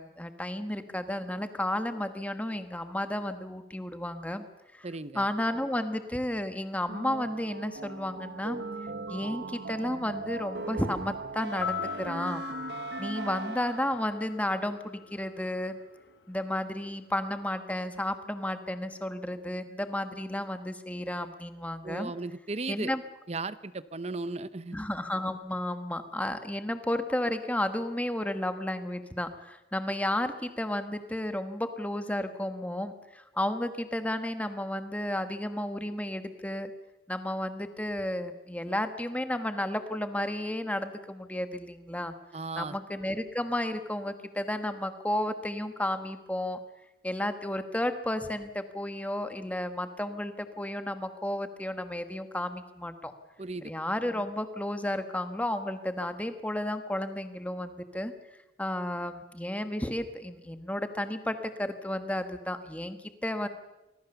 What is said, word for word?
அ time இருக்காது. அதனால காலை, மதியானம் எங்க அம்மா தான் வந்து ஊட்டி விடுவாங்க. சரிங்க. ஆனாலும் வந்துட்டு எங்க அம்மா வந்து என்ன சொல்வாங்கன்னா, "என்கிட்டலாம் வந்து ரொம்ப சமத்தா நடந்துக்கிறான். நீ வந்தா தான் வந்து இந்த அடம் புடிக்கிறது, இந்த மாதிரி பண்ண மாட்டேன், சாப்பிட மாட்டேன்னு சொல்றது, இந்த மாதிரிலாம் வந்து செய்றான்" அப்படின்னுவாங்க. ஓ! அவனுக்கு தெரியுது. என்ன யார்கிட்ட பண்ணணும்னு. ஆமா, ஆமா. அ என்ன பொறுத்தவரைக்கும் அதுவுமே ஒரு லவ் லாங்குவேஜ் தான். நம்ம யார்கிட்ட வந்துட்டு ரொம்ப க்ளோஸா இருக்கோமோ, அவங்க கிட்ட தானே நம்ம வந்து அதிகமா உரிமை எடுத்து, நம்ம வந்துட்டு எல்லார்ட்டயுமே நம்ம நல்ல புள்ள மாரியே நடந்துக்க முடியாது இல்லீங்களா? ஆ, நமக்கு நெருக்கமா இருக்கவங்க கிட்ட தான் நம்ம கோவத்தையும் காமிப்போம். எல்லாத்தையும் ஒரு மூன்றாவது பெர்சன்ட்ட போயோ, இல்ல மத்தவங்கள்ட்ட போயோ நம்ம கோவத்தையோ நம்ம எதையும் காமிக்க மாட்டோம். புரியுது. யாரு ரொம்ப க்ளோஸா இருக்காங்களோ அவங்கள்ட்ட தான். அதே போல தான் குழந்தைங்களும் வந்துட்டு, ஆ என் விஷயத் என் என்னோட தனிப்பட்ட கருத்து வந்து அதுதான். என்கிட்ட வந்து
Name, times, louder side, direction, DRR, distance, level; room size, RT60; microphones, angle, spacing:
voice 1, 0.0-4.5 4.7-4.9 5.1-8.7 9.1-12.5 13.0-15.8 16.3-22.1 22.7-23.0 24.7-36.7 37.1-42.1 42.6-46.6 47.0-53.1 53.6-58.1 58.6-63.5, left 1 dB, 10° left, 8 dB, 1.3 m, -32 dB
voice 2, 4.8-5.3 21.8-22.9 23.3-24.8 42.3-42.8 53.4-53.7, right 3 dB, 35° right, 15 dB, 0.8 m, -36 dB
sound 1, 6.9-14.2, right 3 dB, 65° right, 1.0 m, -39 dB
sound 2, 11.5-15.6 15.9-16.0, left 9 dB, 75° left, 1.8 m, -40 dB
25.0 x 20.5 x 7.0 m, 1.0 s
head